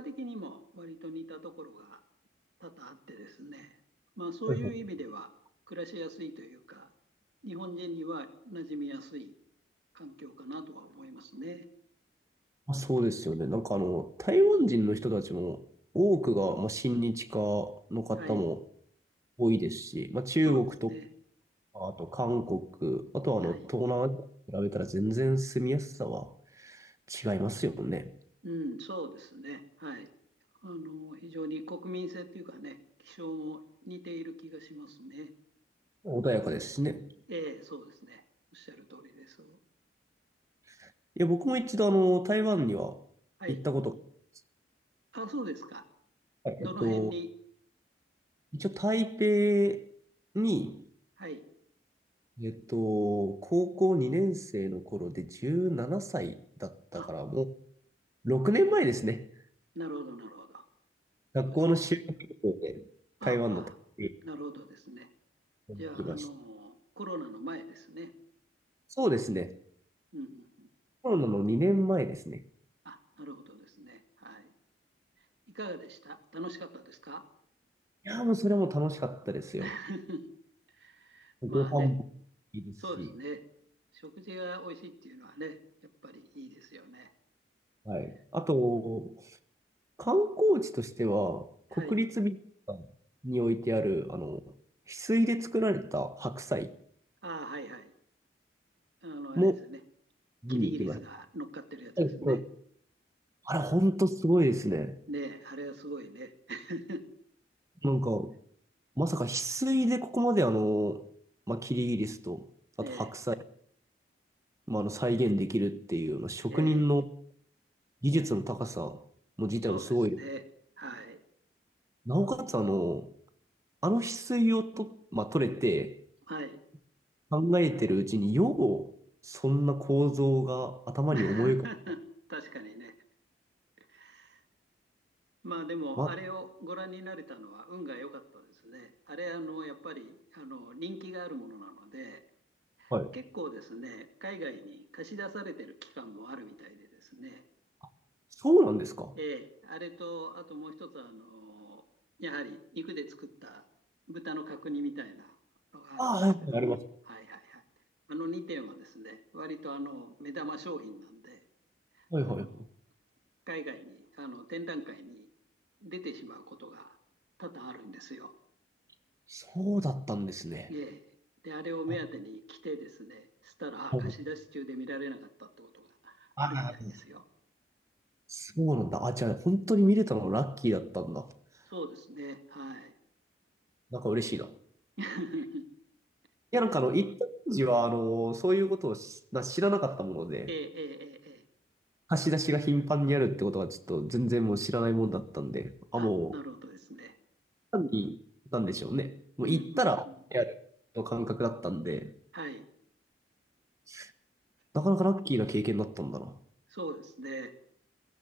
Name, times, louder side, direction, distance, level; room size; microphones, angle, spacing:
voice 1, 0.0-2.0 2.6-3.7 4.2-5.3 5.7-6.9 7.4-9.3 9.9-11.6 18.2-18.5 20.4-21.1 23.4-23.7 28.4-30.1 30.6-35.3 37.3-38.2 38.5-39.6 43.4-43.6 45.1-45.8 46.6-47.3 51.2-51.4 56.9-57.1 59.7-60.6 61.4-61.8 63.2-63.7 64.2-65.1 65.7-68.1 70.1-70.7 72.8-74.5 75.5-77.2 79.6-80.3 80.8-81.9 82.8-83.4 83.9-85.6 86.0-87.1 91.7-92.0 97.2-97.9 99.0-99.8 100.5-102.4 105.1-107.1 112.8-113.1 116.5-116.8 119.6-120.4 120.8-121.2 126.3-126.6 131.1-132.0 132.3-132.9 133.8-134.4 135.4-142.2 142.8-147.4 149.1-151.8 152.2-153.6 154.1-155.3 155.7-156.2 156.5-156.8 157.1-157.6 158.1-161.4 162.0-162.5 163.5-165.3 165.8-167.0 167.4-168.3 170.7-171.0 171.4-177.2 181.7-182.9 185.0-185.7 190.5-191.4 195.9-197.1 199.4-200.1 202.3-202.7 206.7-207.6, right 1 dB, 75° right, 2.7 m, -41 dB
voice 2, 12.7-15.6 15.9-18.6 19.4-20.9 21.7-24.2 24.5-26.3 26.6-28.1 36.0-37.1 41.2-43.0 43.5-43.9 46.4-47.1 48.5-49.8 50.3-50.8 52.4-57.5 58.2-59.2 61.3-62.0 62.4-62.8 63.2-63.7 64.0-64.1 65.7-66.2 69.0-69.5 71.0-72.4 78.0-79.7 81.4-81.9 82.5-83.1 87.8-89.2 90.0-92.4 92.7-92.9 93.2-94.5 94.9-96.7 99.4-99.5 100.4-101.0 102.0-102.4 103.4-104.9 107.8-108.3 109.0-111.0 111.5-112.5 112.8-113.3 114.7-117.1 118.0-119.0 119.4-120.2 122.0-123.1 123.8-125.9 127.3-128.9 129.2-131.6 136.0-136.1 142.9-143.1 148.4-149.1 156.0-156.8 162.1-162.5 169.3-170.7 173.9-174.1 176.4-176.7 178.3-181.3 183.9-184.5 186.5-190.5 192.1-196.3 197.7-198.2 198.5-200.0 200.3-200.5 200.9-202.1 203.9-204.1 204.7-206.3, equal, 20° right, 1.5 m, -29 dB
18.0 x 16.5 x 9.8 m
head